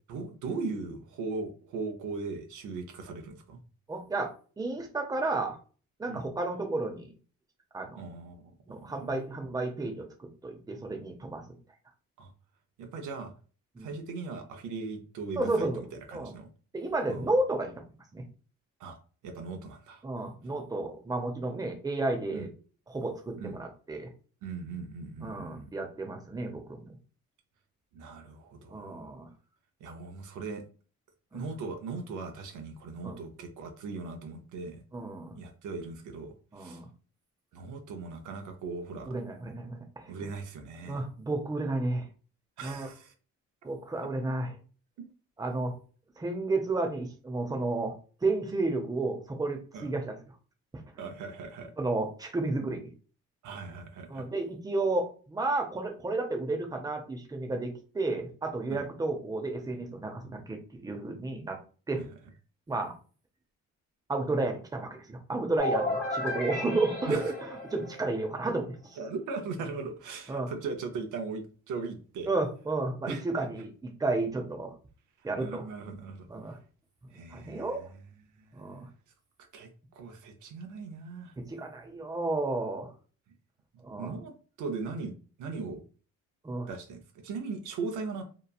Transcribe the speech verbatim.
ど、どういう方、方向で収益化されるんですか？お、じゃあ、インスタから、なんかうん。他のところに、ああの、の販売、ー販売ページを作っといて、それに飛ばすみたいな。あ、やっぱりじゃあ、うん、最終的にはアフィリエイトウェそうブそうそうサイトみたいな感そう。うん、じの。で、今でノーあトがいいと思いますね。あ、やっぱノートなんだ。うん、ノート、まあもちろんね、エーアイ でうん、ほぼ作っうん、てもらって、うん、うん、うん、うん。うん、ってやってますね、僕も。うん、なるほど。うん、いや、もうそれ、うん、ノートは、ノートは確かにこれノート結構熱いよなと思ってうん、うん、やってはいるんですけど、ノートもなかなかこう、ほら、売れない、売れない、売れない。売れないですよね。うん、僕売れないね。うん、僕は売れない。あの、先月はね、もうその、全勢力をそこに費やうん。したんですよ。はいはいはいはい。その、仕組み作りに。はいはいはいはい。うん、で、一応、まあこれ、これだって売れるかなっていう仕組みができて、あと予約うん。投稿で エスエヌエス を流すだけっていうふうになって、はいはいはい。まあ、アウトライヤーに来たわけですよ。アウトライヤーの仕事をちょっと力入れようかなと思って。なるほど。うん、そっちはちょっと一旦置いといて。うん、うん。まあ、いっしゅうかんにいっかいちょっとやると。なるほど、なるほど、なるほど。うん、へ大変よ。え。うん、そっか、結構世知がないな。道がないよ。うん、ノートで何、何をうん、出してるんですか？ちなみに、詳細はな、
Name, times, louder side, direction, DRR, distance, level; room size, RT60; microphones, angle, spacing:
voice 1, 0.1-3.6 6.1-6.3 8.0-8.5 9.0-9.4 12.2-12.3 12.8-13.3 13.8-15.7 16.1-16.5 17.1-17.3 18.8-19.0 19.2-20.0 22.3-22.5 23.4-23.6 24.4-25.7 27.9-29.0 29.8-30.6 31.3-34.8 35.3-36.8 37.5-39.1 40.1-41.0 42.6-43.1 49.7-49.9 51.0-51.7 53.4-54.2 58.7-58.8 61.9-62.1 67.0-67.3 69.0-72.3 73.1-73.2 75.4-76.3 77.1-78.0 78.4-78.6 79.4-81.3 83.7-84.3 84.6-85.1 85.4-85.8 86.7-88.2, right 4 dB, 80° right, 5 dB, 0.7 m, -39 dB
voice 2, 3.9-5.6 6.0-7.1 7.7-8.0 8.7-11.4 13.8-13.9 15.4-15.8 16.1-16.3 16.7-17.8 18.1-18.3 20.0-22.5 22.9-24.1 25.2-27.0 28.7-29.3 31.3-31.5 33.0-33.2 34.9-35.3 36.5-36.9 39.1-40.1 40.8-42.1 42.6-42.9 43.6-44.6 45.4-45.8 46.2-47.9 48.2-50.2 51.8-52.9 54.1-61.6 61.9-62.0 62.7-62.9 64.1-67.2 67.7-68.8 70.3-70.5 72.3-73.7 74.0-74.7 75.2-75.6 76.3-76.6 77.3-77.9 78.5-78.9 81.4-82.9 83.8-84.2 86.4-86.7, right 2 dB, 10° right, 3 dB, 0.7 m, -32 dB
sound 1, 65.6-68.4, left 2 dB, 35° left, 1.4 m, -33 dB
2.8 x 2.3 x 2.3 m, 0.38 s
cardioid pair, 90°, 30 cm